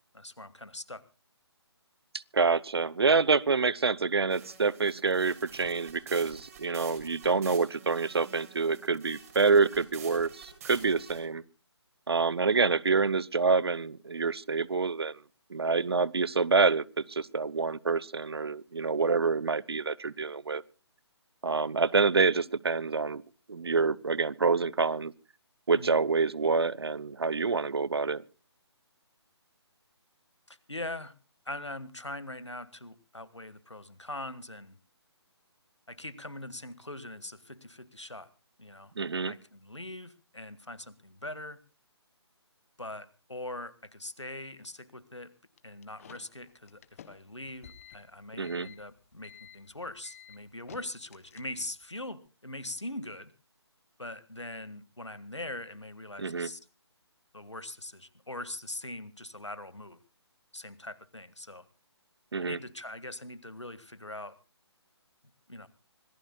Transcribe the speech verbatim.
That's where I'm kind of stuck. Gotcha. Yeah, it definitely makes sense. Again, it's definitely scary for change because, you know, you don't know what you're throwing yourself into. It could be better, it could be worse, could be the same. Um, and again, if you're in this job and you're stable, then it might not be so bad if it's just that one person or, you know, whatever it might be that you're dealing with. Um, at the end of the day, it just depends on your, again, pros and cons, which outweighs what and how you want to go about it. Yeah, and I'm trying right now to outweigh the pros and cons, and I keep coming to the same conclusion. It's a fifty-fifty shot, you know. Mm-hmm. I can leave and find something better, but or I could stay and stick with it and not risk it, because if I leave, I, I may mm-hmm. end up making things worse. It may be a worse situation. It may feel, it may seem good, but then when I'm there, it may realize mm-hmm. it's the worst decision, or it's the same, just a lateral move, same type of thing. So mm-hmm. I need to try. I guess I need to really figure out, you know,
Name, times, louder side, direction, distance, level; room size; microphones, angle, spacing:
voice 1, 0.1-1.0 25.7-26.0 30.5-31.1 31.4-34.8 35.9-38.3 38.6-38.9 39.3-41.6 42.8-45.3 45.6-46.8 47.1-53.3 54.0-56.6 57.3-60.0 60.5-61.6 62.4-64.3 65.5-65.7, left 1 dB, 85° left, 1.8 m, -42 dB
voice 2, 2.1-11.4 12.1-15.2 15.5-20.6 21.4-23.2 23.5-25.1 25.7-28.2 39.0-39.3 48.4-48.7 56.2-56.5 62.3-62.6, right 4 dB, 60° right, 0.8 m, -27 dB
sound 1, 4.3-11.2, right 7 dB, 30° right, 6.4 m, -49 dB
sound 2, 45.6-51.8, left 9 dB, 30° left, 1.5 m, -53 dB
26.0 x 18.0 x 2.3 m
figure-of-eight pair, 145°, 15 cm